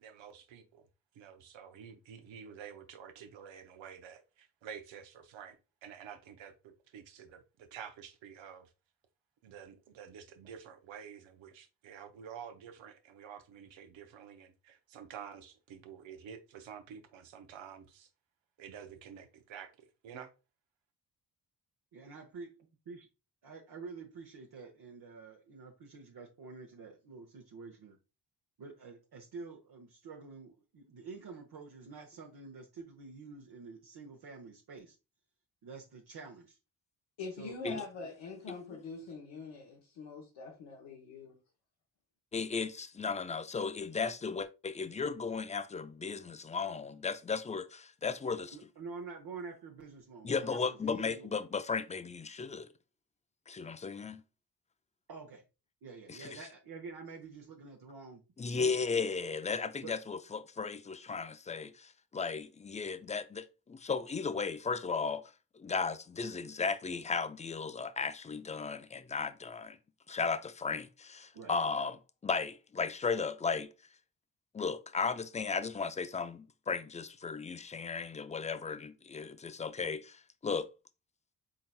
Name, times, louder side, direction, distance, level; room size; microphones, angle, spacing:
voice 1, 0.0-0.9 1.1-5.6 5.8-8.7 9.4-18.1 18.6-20.3, right 8 dB, 80° right, 0.8 m, -49 dB
voice 2, 21.9-22.6 22.9-23.1 23.4-28.0 28.6-35.0 35.6-36.6 37.4-37.8 48.5-51.4 55.1-55.4 55.8-58.9 59.8-59.9 71.3-71.5, right 4 dB, 55° right, 0.9 m, -48 dB
voice 3, 37.2-41.4, left 4 dB, 90° left, 1.0 m, -44 dB
voice 4, 42.3-48.5 50.2-52.7 53.5-54.2 56.1-56.4 58.4-69.8 70.1-73.7 74.5-80.7, left 5 dB, 15° left, 0.3 m, -35 dB
4.2 x 3.8 x 2.2 m
supercardioid pair, 45°, 45 cm